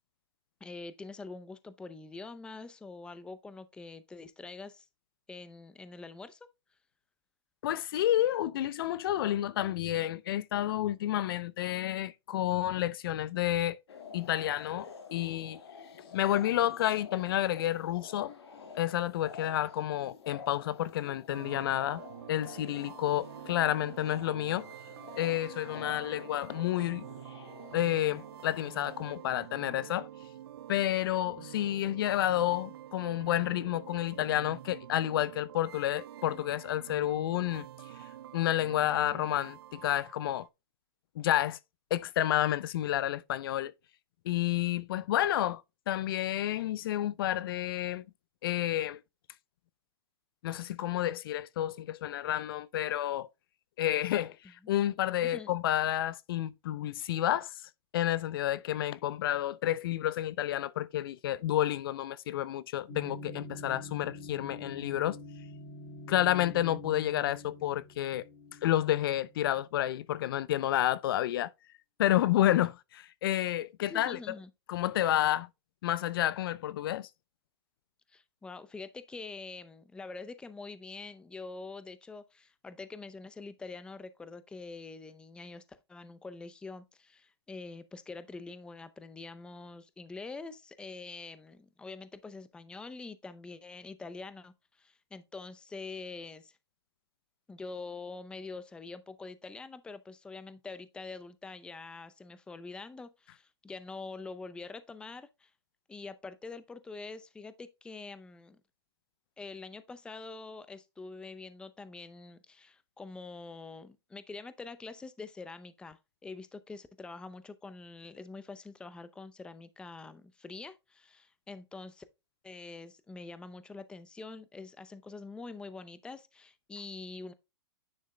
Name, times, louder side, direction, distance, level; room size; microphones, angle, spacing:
voice 1, 0.6-4.9 5.3-6.4 55.2-55.5 73.8-74.5 78.1-96.6 97.5-105.5 105.9-108.6 109.4-122.1 122.4-127.3, left 3 dB, 5° left, 0.6 m, -45 dB
voice 2, 7.6-13.8 14.1-15.6 16.1-18.4 18.7-22.0 22.3-24.7 25.2-27.0 27.7-30.1 30.7-37.7 38.3-40.5 41.2-41.6 41.9-43.7 44.3-48.0 48.4-49.0 50.4-53.3 53.8-57.5 57.9-65.2 66.1-68.2 68.6-71.5 72.0-74.4 74.7-75.5 75.8-77.1, left 13 dB, 60° left, 0.6 m, -30 dB
sound 1, 13.9-30.1, left 5 dB, 75° left, 1.9 m, -50 dB
sound 2, 21.3-40.5, right 11 dB, 70° right, 0.5 m, -47 dB
sound 3, 62.9-69.7, left 2 dB, 40° left, 1.8 m, -46 dB
9.7 x 6.4 x 2.2 m
hypercardioid pair, 130°, 13 cm